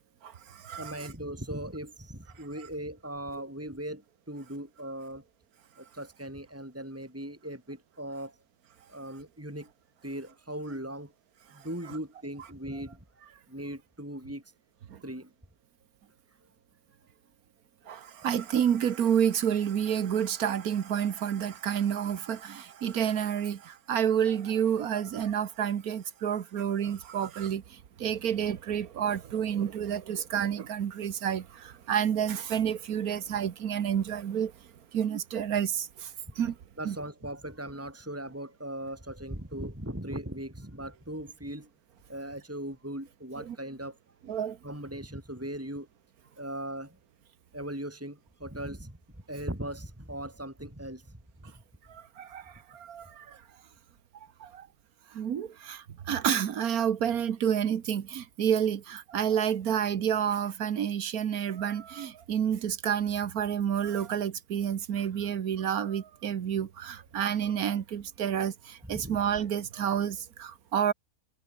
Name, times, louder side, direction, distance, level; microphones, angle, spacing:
voice 1, 0.2-1.1 11.9-12.0 14.9-15.0 17.9-34.5 34.9-36.6 36.8-37.0 43.4-43.6 44.3-44.6 51.9-53.4 54.4-54.7 55.1-70.9, right 9 dB, 80° right, 1.6 m, -29 dB
voice 2, 0.8-5.2 5.8-8.4 8.9-9.7 10.0-11.1 11.5-13.0 13.5-14.4 15.0-15.3 36.3-36.4 36.8-41.7 42.1-44.0 44.6-45.9 46.4-47.0 47.5-49.0 49.3-51.2 68.9-69.2, right 1 dB, 10° right, 3.6 m, -39 dB
omnidirectional pair, 1.5 m